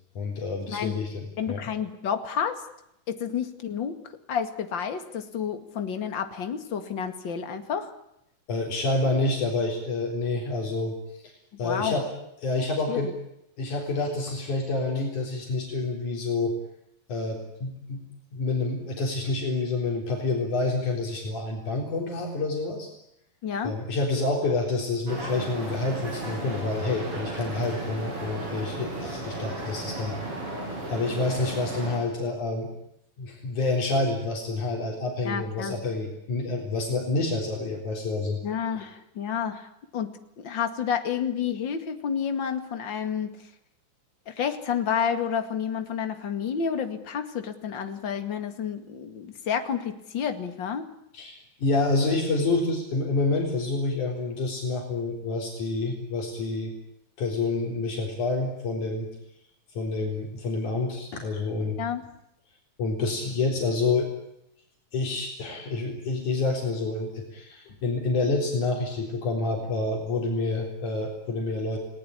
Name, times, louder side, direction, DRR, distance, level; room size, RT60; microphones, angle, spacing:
voice 1, 0.2-1.6 8.5-10.9 11.2-11.3 11.6-12.1 12.4-13.1 13.6-16.5 17.1-18.0 18.3-22.9 23.6-30.1 30.9-32.7 33.2-38.4 51.1-56.8 57.2-59.1 59.8-61.8 62.8-64.1 64.9-71.8, left 3 dB, 75° left, 1 dB, 5.4 m, -28 dB
voice 2, 1.4-2.6 3.1-4.0 4.3-7.9 11.6-12.0 12.9-13.1 23.4-23.7 35.2-35.8 38.4-43.4 44.3-50.9 61.8-62.0, left 7 dB, 40° left, 7 dB, 2.6 m, -30 dB
sound 1, 25.1-32.0, right 2 dB, 45° right, 8.1 m, -34 dB
30.0 x 19.5 x 10.0 m, 0.81 s
omnidirectional pair, 3.5 m